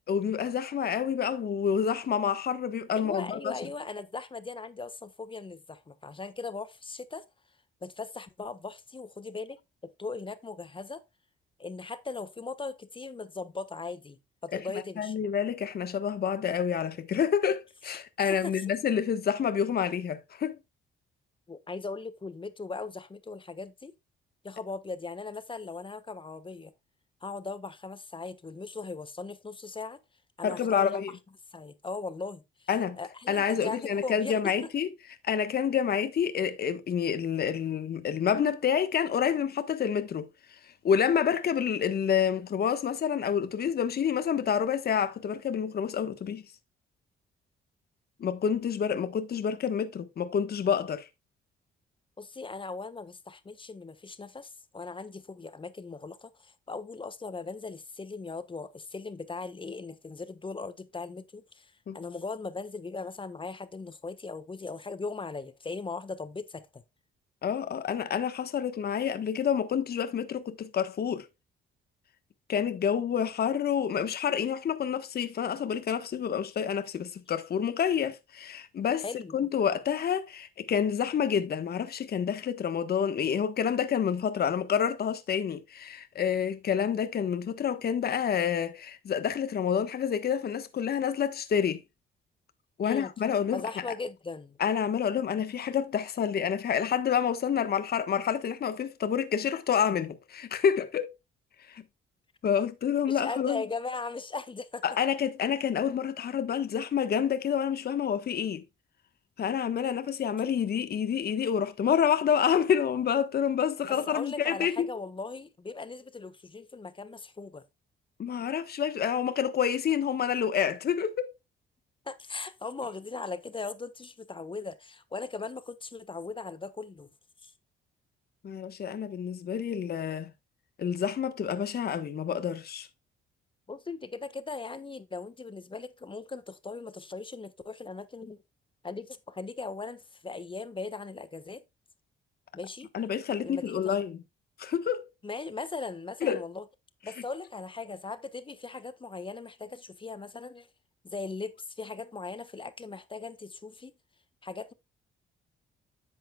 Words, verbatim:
وبيبقى زحمة قوي بقى، وزحمة مع حر بيبقى ايوه الموضوع ده ايوه عشان. ايوه، انا الزحمه دي انا عندي اصلا فوبيا من الزحمه، فعشان كده بروح في الشتاء بتفسح بقى ببحثي. وخدي بالك الطرق هناك مجهزه، ان حتى لو في مطر كتير متظبطه عادي فتقدري احنا خلي تمشي. بالك احنا شبه بعض قوي على فكرة. انا من الناس اللي في الزحمة بيغمى عليها. عايزه اقول لك، والمترو بقى وزحمته والحاجات دي، يا خبر ابيض. يعني انا مثلا لو انا هركب عربيه هقعد اربع خمس ساعات والمترو هيوصلني في نص ساعه، انا هركب هختار الاربع العربية. خمس ساعات. اه والله. انا آه، هل انا انت عايزه دي اقول لك، انا عندك كان فوبيا؟ جامعتي انا كان جامعتي آه، آه، يعني ال- ال- المبنى بتاعي كان قريب من محطه المترو. ولما بركب ال- الميكروباص مثلا او الاتوبيس بمشي لي مثلا بتاع ربع ساعه، كنت بركب الميكروباص او الاتوبيس. ما كنتش بر... ما كنتش بركب مترو، ما كنتش بقدر. بصي، انا اولا ما بستحملش ان مفيش نفس، وانا عندي فوبيا اماكن مغلقه. واول اصلا ما بنزل السلم يا رضوى، السلم بتاع الايه انك تنزلي الدور الارضي بتاع المترو، انا مجرد ما بنزل بيبقى مثلا معايا حد من اخواتي او جوزي او حاجه بيغمى عليا، تلاقيني مره واحده طبيت ساكته. اه اه، انا انا حصلت معايا قبل كده، وما كنتش بقى في مترو، كنت في كارفور. كان الجو حر ومش حر يعني، احنا كنا في صيف، فانا اصلا بقولك انا في صيف ببقى مش طايقه نفسي، بس في كارفور مكيف. بس حلو. كنت وقتها كان زحمه جدا، معرفش كان دخلة رمضان إيه، هو الكلام ده كان من فتره، انا ما قررتهاش تاني. آه، الكلام ده كان من فتره، وكان بقى آه، ز- دخلة رمضان حاجه زي كده، فالناس كلها نازله تشتري. وانا امم. عماله اقول لهم فزحمه احنا جدا. انا عماله اقول لهم انا في حاجه بتحصل لي، انا في حاجة... لحد بقى ما وصلنا لمرحله مرحله ان احنا واقفين في طابور الكاشير، رحت واقعه منهم. فقلت لهم مش لا قادره خلاص. يا جماعه، مش قادره. انا كانت انا كان اول مره اتعرض بقى لزحمه جامده كده، وانا مش فاهمه هو في ايه. فانا عماله نفسي عمال يضيق يضيق يضيق، ورحت مره واحده بقى اعملهم بقى، قلت لهم بس خلاص بس انا اقول مش لك جايه على حاجه، تاني. والله بيبقى نسبه الاكسجين في المكان مسحوبه. ما اعرفش بقى، هما كانوا كويسين، هما انا اللي وقعت. هم واخدين على كده يا رضوى، انت مش متعوده، وانا كمان ما كنتش متعوده على ده كله. ما اعرفش، انا بالنسبه لي ال- الزحمه بتبقى بشعه قوي، ما بقدرش. بصي انت كده كده يعني، لو انت بالنسبه لك ممكن تختاري ما تختاريش انك تروحي الاماكن، خليكي خليكي اولا في ايام بعيد عن الاجازات. ماشي. انا بقيت خلتني لما في تيجي تخ... الاونلاين. ما... مثلا مثلا والله. بس اقول لك على حاجه، ساعات بتبقي في حاجات معينه محتاجه تشوفيها، مثلا زي اللبس، في حاجات معينه في الاكل محتاجه انت تشوفي حاجات.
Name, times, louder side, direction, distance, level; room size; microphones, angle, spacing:
voice 1, 0.1-3.5 15.0-20.6 30.4-31.1 32.7-33.0 33.3-34.9 35.2-40.3 40.8-46.4 48.2-51.1 61.9-62.0 67.4-71.3 72.5-79.0 79.3-91.8 92.8-93.6 94.6-101.1 101.7-101.8 102.4-103.6 104.8-108.6 109.4-114.9 118.2-121.3 128.4-130.3 130.8-132.9 142.9-144.2 144.6-145.0 146.2-146.4, left 8 dB, 50° left, 1.2 m, -28 dB
voice 2, 3.0-7.2 7.8-9.6 10.0-11.0 11.6-15.2 18.3-18.5 21.5-23.9 24.4-26.7 27.2-30.0 30.4-31.0 31.5-32.7 33.0-34.5 52.2-66.8 79.0-79.5 92.8-93.1 93.5-94.6 103.1-104.8 113.9-117.6 122.0-127.1 127.4-127.5 133.7-138.4 138.8-141.6 142.5-142.9 143.4-143.8 145.2-146.6 147.0-150.7 151.0-153.9 154.4-154.7, left 4 dB, 25° left, 1.3 m, -39 dB
10.5 x 7.7 x 2.3 m
cardioid pair, 90°, 20 cm